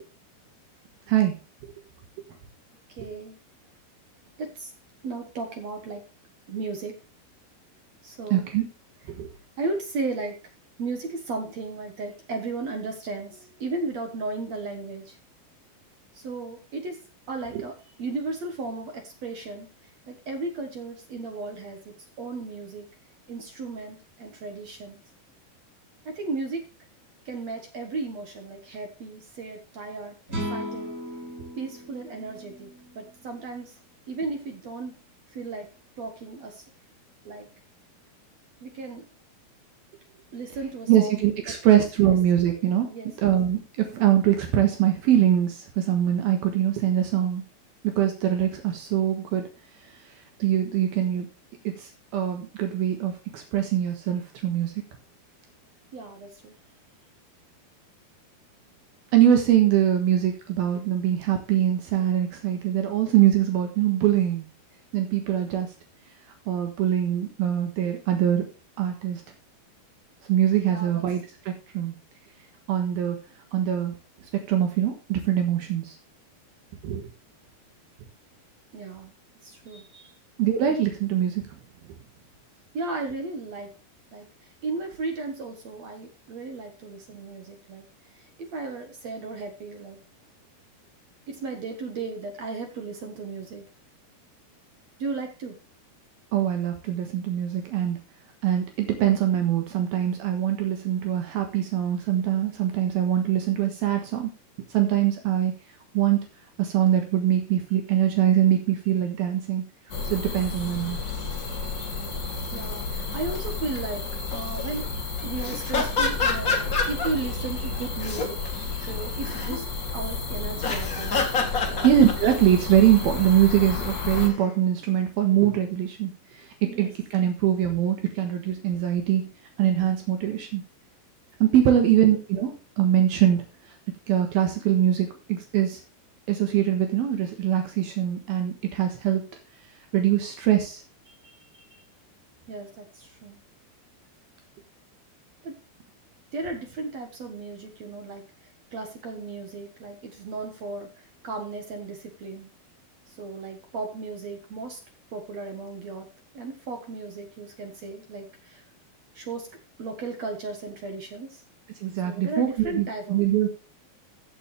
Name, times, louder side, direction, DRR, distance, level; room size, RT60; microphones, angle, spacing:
voice 1, 3.0-3.4 4.4-4.7 5.0-6.0 6.5-7.0 8.0-8.5 9.6-10.4 10.8-15.2 16.1-17.0 17.3-19.7 20.1-22.9 23.3-25.0 26.1-26.6 27.3-30.2 30.5-30.9 31.6-32.7 33.0-33.8 34.1-35.0 35.3-35.7 36.0-36.6 37.3-37.5 38.6-39.1 40.3-41.8 42.1-42.2 42.9-43.4 55.9-56.6 70.7-71.0 78.7-79.1 79.4-80.1 82.7-83.7 84.1-84.3 84.6-87.8 88.5-90.0 91.3-93.7 95.0-95.6 112.5-114.0 114.3-114.9 115.2-119.6 119.9-121.3 121.6-121.9 126.6-126.9 128.6-129.1 131.6-131.8 141.1-141.8 142.5-143.4 145.4-145.6 146.3-148.2 148.7-152.5 153.1-154.8 155.1-156.1 156.3-158.6 159.1-159.5 159.8-161.4 162.1-163.2, right 3 dB, 55° right, 5 dB, 2.1 m, -35 dB
voice 2, 8.3-8.6 9.2-9.3 17.5-17.6 40.9-42.9 43.2-47.4 47.8-49.5 50.4-51.3 51.6-54.7 59.1-64.4 64.9-65.7 66.5-68.4 68.8-69.2 70.3-71.9 72.7-73.2 73.5-73.9 74.5-75.9 76.8-77.1 80.4-81.4 96.3-98.0 98.4-104.3 104.7-105.6 105.9-106.2 106.6-109.7 110.1-111.0 121.8-126.1 126.6-129.3 129.6-130.6 131.4-133.4 134.1-135.8 136.3-139.3 139.9-140.8 161.8-163.6, right 11 dB, 75° right, 4 dB, 3.1 m, -23 dB
sound 1, 30.3-33.6, equal, 20° right, 3.9 m, -36 dB
binaural long, 109.9-124.3, left 4 dB, 35° left, 2.4 m, -32 dB
sound 2, 113.1-113.4 113.7-114.0 114.3-114.9 115.2-117.3 117.8-118.5 118.9-119.6 120.5-122.5 123.9-124.6, left 4 dB, 75° left, 0.8 m, -28 dB
15.0 x 6.7 x 3.4 m, 0.33 s
omnidirectional pair, 4.6 m